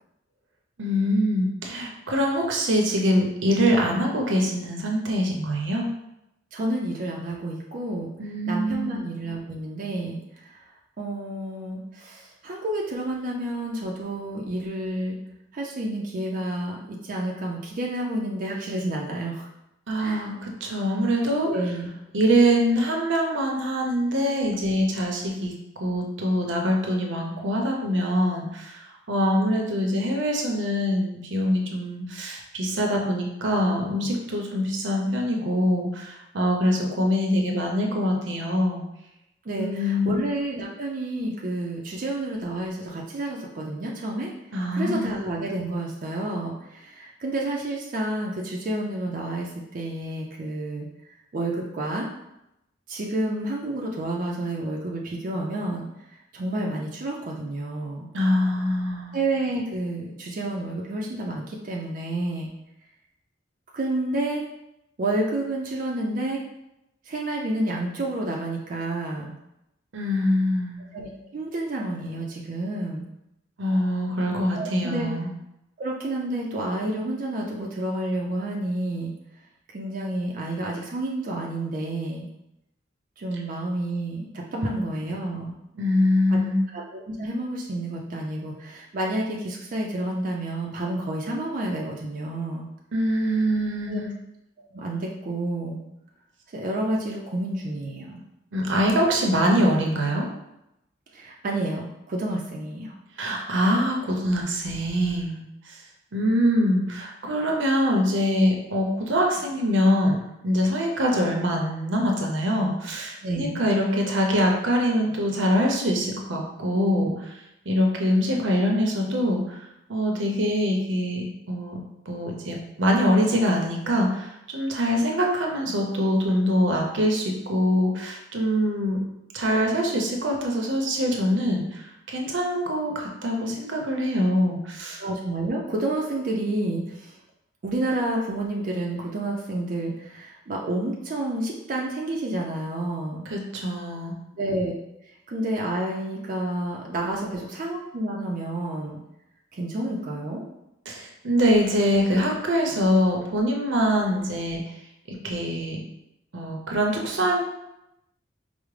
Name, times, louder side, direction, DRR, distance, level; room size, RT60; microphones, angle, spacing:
voice 1, 0.8-5.9 8.2-9.0 19.9-21.5 22.1-38.8 39.6-40.2 44.5-45.1 58.1-59.1 69.9-70.9 73.6-75.3 84.6-84.9 85.8-86.7 92.9-94.1 98.5-100.3 103.2-105.8 106.1-110.2 110.4-117.4 117.7-119.6 119.9-121.8 122.1-129.0 129.3-135.0 143.3-144.1 150.9-154.7 155.1-155.8 156.3-157.4, equal, 80° right, 0 dB, 0.7 m, -24 dB
voice 2, 6.5-8.1 8.5-10.6 11.0-15.2 15.5-19.5 20.0-20.3 21.5-21.9 39.5-44.3 44.7-52.1 52.9-55.9 56.3-58.1 59.1-62.5 63.7-64.4 65.0-66.4 67.1-69.3 70.9-73.0 74.5-75.1 75.8-79.1 79.7-82.3 83.2-85.5 86.3-86.4 86.7-92.7 93.9-94.0 94.7-95.8 96.5-98.2 101.1-103.0 113.2-113.6 135.0-137.2 137.6-143.2 144.3-144.7 145.3-149.0 149.5-150.4, right 1 dB, 45° right, -2 dB, 0.4 m, -30 dB
4.8 x 2.0 x 3.1 m, 0.87 s
head